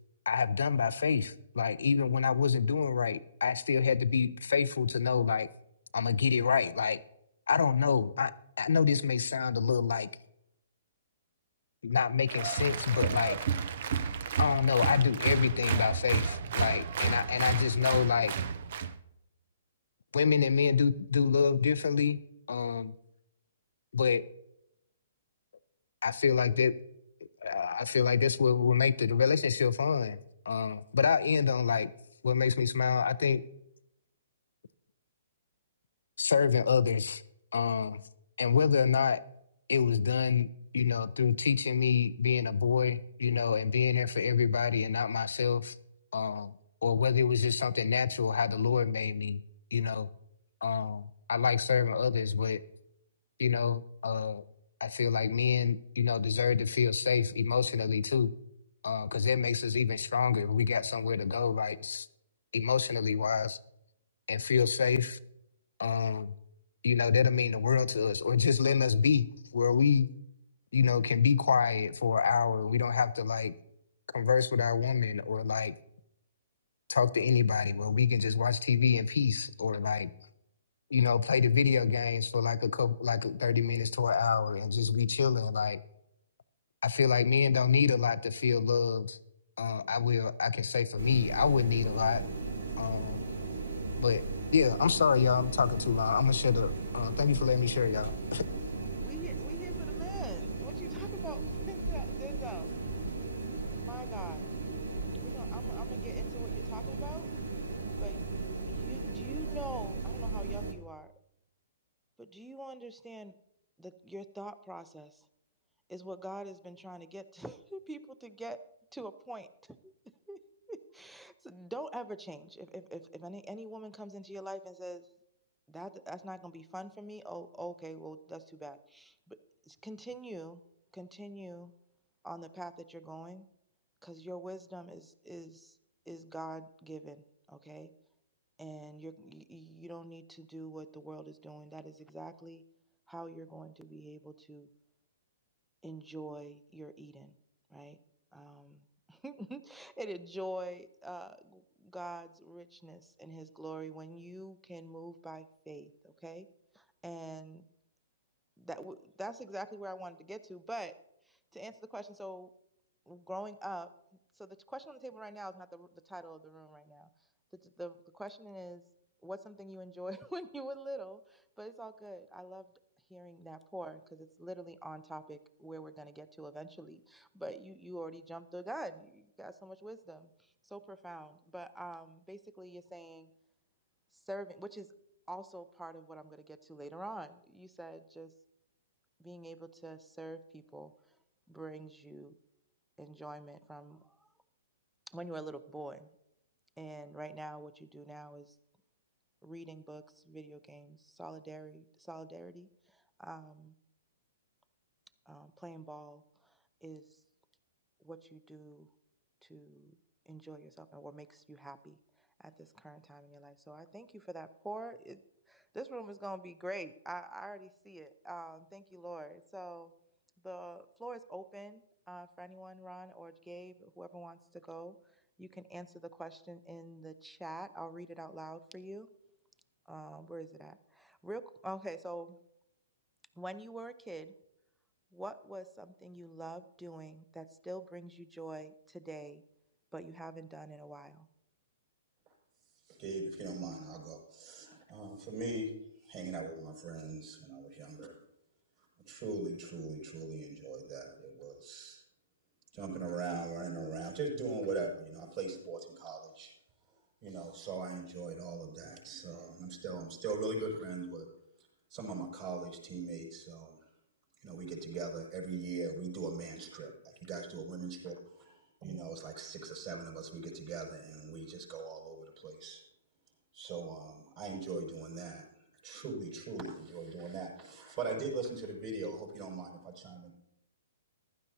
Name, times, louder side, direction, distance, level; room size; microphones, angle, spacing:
voice 1, 0.3-5.5 5.9-7.0 7.5-8.3 8.6-10.1 11.8-13.4 14.4-18.3 20.1-22.2 22.5-22.9 23.9-24.2 26.0-26.7 27.4-30.2 30.5-31.9 32.2-33.4 36.2-37.2 37.5-38.0 38.4-39.2 39.7-40.5 40.7-45.8 46.1-46.5 46.8-49.4 49.7-50.1 50.6-52.6 53.4-54.4 54.8-58.3 58.8-62.1 62.5-63.6 64.3-65.2 65.8-66.3 66.8-70.1 70.7-73.5 74.1-75.7 76.9-80.1 80.9-85.8 86.8-89.2 89.6-92.2 92.8-93.2 94.0-94.2 94.5-98.4, left 7 dB, 75° left, 0.4 m, -27 dB
Applause, 12.3-18.9, right 7 dB, 60° right, 0.6 m, -32 dB
sound 1, 91.0-110.7, right 3 dB, 90° right, 1.3 m, -36 dB
voice 2, 99.0-102.8 103.7-104.4 105.2-107.3 108.0-111.1 112.2-113.4 113.8-115.3 115.9-118.6 118.9-119.9 120.3-120.4 120.7-125.1 125.7-129.4 129.7-130.6 130.9-131.7 132.2-133.4 134.0-135.8 136.1-137.9 138.6-142.6 143.1-144.7 145.8-147.4 147.7-148.0 148.3-156.5 156.7-157.6 158.6-160.9 161.3-162.5 163.1-163.9 164.4-167.1 167.8-168.8 169.2-172.7 173.1-180.3 180.6-183.3 184.3-184.9 185.3-188.3 189.2-190.9 191.5-192.3 193.0-194.3 195.1-196.1 196.8-198.6 199.4-203.8 205.3-206.6 206.8-207.2 208.0-208.9 209.4-210.0 210.3-212.0 212.4-215.2 215.5-219.9 220.4-225.0 225.4-229.1 229.9-232.4 233.4-234.3 235.1-239.4 239.9-241.3, right 1 dB, 5° right, 0.6 m, -46 dB
voice 3, 242.9-245.7 246.0-248.1 249.1-252.0 252.7-256.5 257.2-261.3 261.9-263.8 264.4-266.9 267.2-272.8 273.5-275.4 275.8-280.3, right 3 dB, 40° right, 5.5 m, -41 dB
15.0 x 11.5 x 2.8 m
hypercardioid pair, 130°, 0 cm